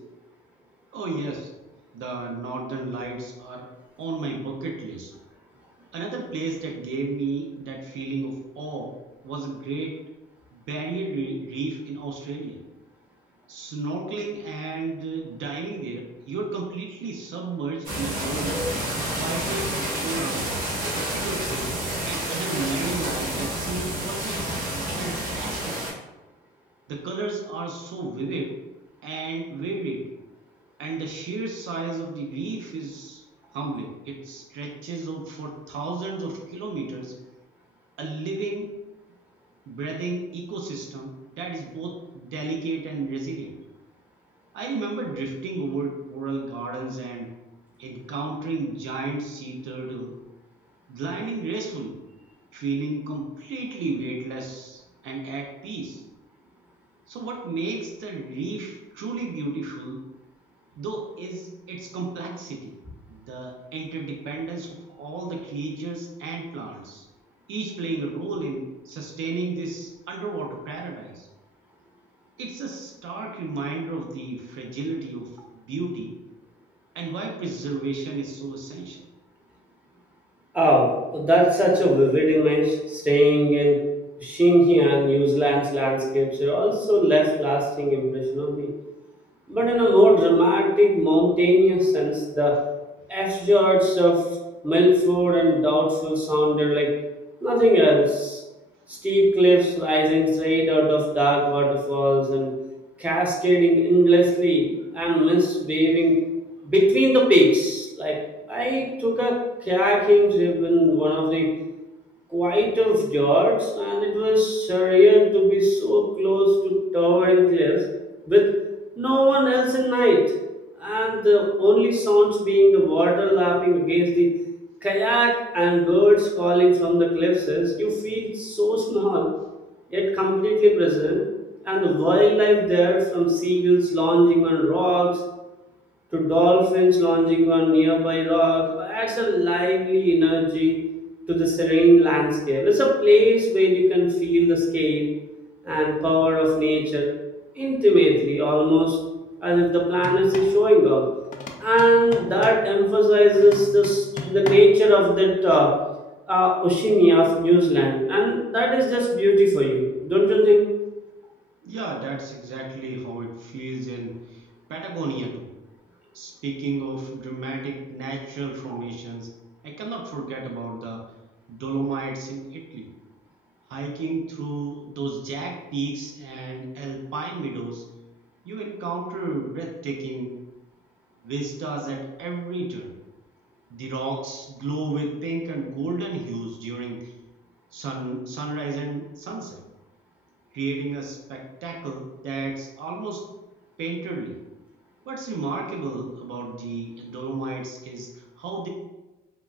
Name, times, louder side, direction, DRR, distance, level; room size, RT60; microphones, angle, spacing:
voice 1, 0.9-1.5 1.9-3.7 4.0-5.1 5.9-8.9 9.2-10.0 10.5-12.6 13.5-18.7 19.2-20.5 20.9-21.8 22.0-24.5 25.0-25.9 26.9-28.6 29.0-30.1 30.8-33.2 33.5-37.1 38.0-38.8 39.7-43.5 44.5-47.3 47.8-50.1 50.9-52.0 52.5-56.0 57.1-60.0 60.8-62.8 63.1-67.0 67.5-71.3 72.4-76.2 76.9-79.0 105.0-105.1 105.9-106.0 161.6-165.5 166.1-169.3 169.6-171.0 171.5-172.9 173.7-177.9 178.4-180.4 181.2-182.9 183.7-187.1 187.7-189.6 190.5-193.2 193.8-194.4 195.1-198.7, right 3 dB, 80° right, 1 dB, 0.6 m, -32 dB
sound 1, 17.8-25.9, right 1 dB, 45° right, 1.5 m, -29 dB
voice 2, 80.5-83.8 84.2-88.7 89.5-92.5 93.1-94.2 94.6-96.9 97.4-98.4 98.9-102.5 103.0-106.2 106.6-108.1 108.5-109.3 109.6-111.5 112.3-117.8 118.3-118.4 119.0-120.2 120.8-124.3 124.8-129.3 129.9-131.3 131.6-135.2 136.1-140.8 141.3-145.1 145.6-147.1 147.6-149.0 149.4-151.0 151.6-155.7 156.3-160.7, equal, 5° right, -3 dB, 0.8 m, -19 dB
sound 2, 150.0-150.6 151.3-152.7 153.3-154.8, left 3 dB, 40° left, 0.4 m, -34 dB
3.6 x 2.2 x 2.4 m, 1.1 s
cardioid pair, 90°, 20 cm